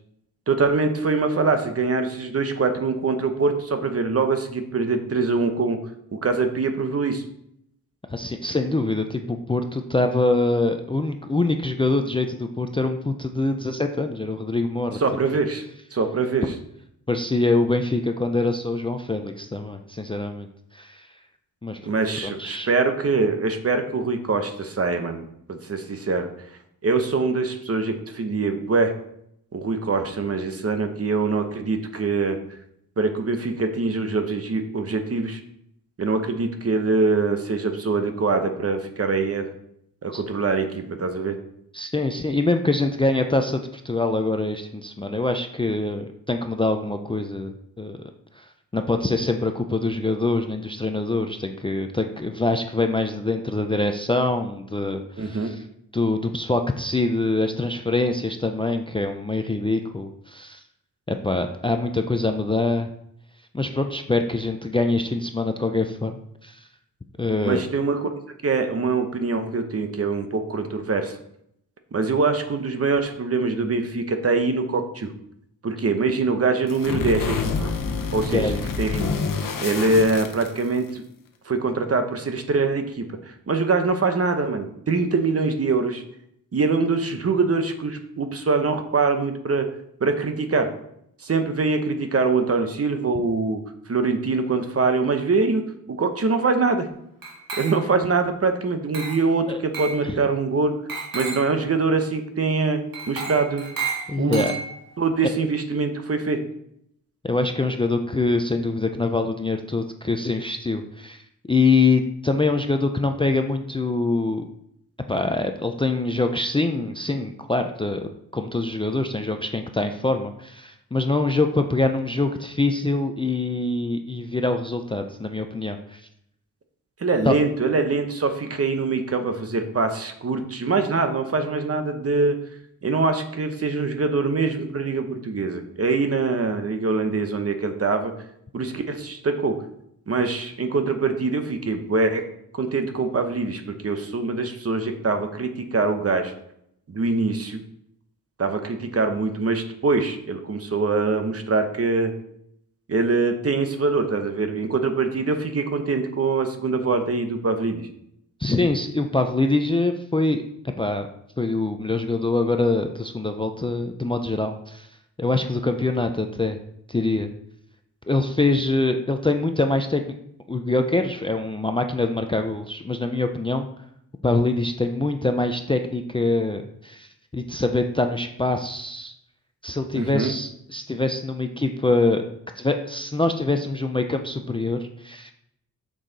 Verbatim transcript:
Totalmente foi uma falácia ganhar esses dois quatro um contra o Porto, só para ver logo a seguir perder três a um com o Casa Pia provou isso. Assim, sem dúvida, tipo, o Porto estava. O único, o único jogador de jeito do Porto era um puto de dezassete anos, era o Rodrigo Mora. Só para Tipo, veres, só para veres. parecia o Benfica quando era só o João Félix também, sinceramente. Mas Mas pronto. espero que, eu espero que o Rui Costa saia, mano, para ser sincero. Eu sou uma das pessoas que defendia, bué, o Rui Costa, mas esse ano aqui eu não acredito que, para que o Benfica atinja os obje- objetivos, eu não acredito que ele seja a pessoa adequada para ficar aí a, a controlar a equipa, estás a ver? Sim, sim. E mesmo que a gente ganhe a Taça de Portugal agora este fim de semana, eu acho que tem que mudar alguma coisa. eh, Não pode ser sempre a culpa dos jogadores nem dos treinadores. Tem que, tem que, acho que vem mais de dentro da direção, de, Uhum. do, do pessoal que decide as transferências também, que é um meio ridículo. Epá, há muita coisa a mudar. Mas pronto, espero que a gente ganhe este fim de semana de qualquer forma. Eh, Mas tem uma coisa que é uma opinião que eu tenho, que é um pouco controversa. Mas eu acho que um dos maiores problemas do Benfica está aí no Cockchu. Porque imagina o gajo é número dez da equipa. Ou seja, Sério. tem, ele eh, praticamente foi contratado por ser estrela da equipa. Mas o gajo não faz nada, mano. trinta milhões de euros. E ele é um dos jogadores que os- o pessoal não repara muito para, para criticar. Sempre vem a criticar o António Silva, o Florentino quando falham, mas veio, o Cockchu não faz nada. Ele não faz nada praticamente. Um dia ou outro que ele pode marcar um golo, mas não é um jogador assim que tenha mostrado o, Yeah. todo esse investimento que foi feito. Eu acho que é um jogador que, sem dúvida, que não vale o dinheiro todo que se investiu. E também é um jogador que não pega muito. Epá, ele tem jogos, sim, sim, claro, de- como todos os jogadores, tem jogos em que está em forma, mas não é um jogo para pegar num jogo difícil e, e virar o resultado, na minha opinião. Ele é Tá. lento, ele é lento, só fica aí no meio campo a fazer passes curtos, mais nada, não faz mais nada de. Eu não acho que ele seja um jogador mesmo para a Liga Portuguesa. É aí na Liga Holandesa onde é que ele estava, por isso que ele se destacou. Mas em contrapartida eu fiquei bué, contente com o Pavlidis, porque eu sou uma das pessoas que estava a criticar o gajo do início, estava a criticar muito, mas depois ele começou a mostrar que ele tem esse valor, estás a ver? Em contrapartida, eu fiquei contente com a segunda volta aí do Pavlidis. Sim, sim, o Pavlidis eh, foi, epá, foi o melhor jogador agora da segunda volta, de modo geral. Eu acho que do campeonato até, diria. Ele fez, eh, ele tem muita mais técnica. O Gyökeres é uma máquina de marcar golos, mas na minha opinião, o Pavlidis tem muita mais técnica e de saber estar no espaço. Se ele tivesse, Uhum. se estivesse numa equipa que tivesse, se nós tivéssemos um meio-campo superior,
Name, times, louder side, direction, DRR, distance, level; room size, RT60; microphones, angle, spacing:
voice 1, 0.5-5.8 6.2-7.2 15.0-15.6 15.9-16.4 21.8-26.3 26.8-28.9 29.5-32.4 33.0-35.4 36.0-39.5 40.0-41.4 55.2-55.5 67.4-68.1 68.4-71.2 71.9-75.1 75.6-77.7 78.1-79.1 79.6-81.0 81.5-86.0 86.5-89.7 90.0-90.7 91.2-93.6 93.9-95.6 95.9-96.9 97.5-100.8 101.1-102.8 103.1-103.7 104.2-104.5 105.0-106.4 127.0-132.4 132.8-138.1 138.5-139.5 140.1-142.3 142.5-146.3 146.9-147.6 148.4-152.1 152.9-157.9 179.9-180.3, right 4 dB, 40° right, 7 dB, 0.9 m, -23 dB
voice 2, 8.1-15.0 17.1-20.5 20.7-21.1 21.6-21.8 22.2-22.7 40.1-40.2 41.7-48.0 48.4-48.5 48.7-55.6 55.9-60.6 61.1-62.9 63.5-66.6 67.2-67.6 78.3-78.6 99.5-99.6 100.0-100.1 104.1-104.5 107.2-111.2 111.5-114.4 115.1-126.0 127.3-127.4 158.4-160.4 160.8-161.1 161.4-164.9 165.2-166.6 166.9-167.3 168.1-170.0 170.5-173.7 174.2-179.1 179.6-182.2 182.6-185.3, left 2 dB, 15° left, 6 dB, 0.4 m, -24 dB
sound 1, 76.7-80.9, left 4 dB, 60° left, 0.9 m, -27 dB
Glass, 97.2-98.1 98.9-99.3 99.7-100.0 100.9-101.5 102.9-105.0, right 4 dB, 70° right, 2.0 m, -32 dB
6.4 x 6.3 x 4.0 m, 0.73 s
wide cardioid pair, 125°, 36 cm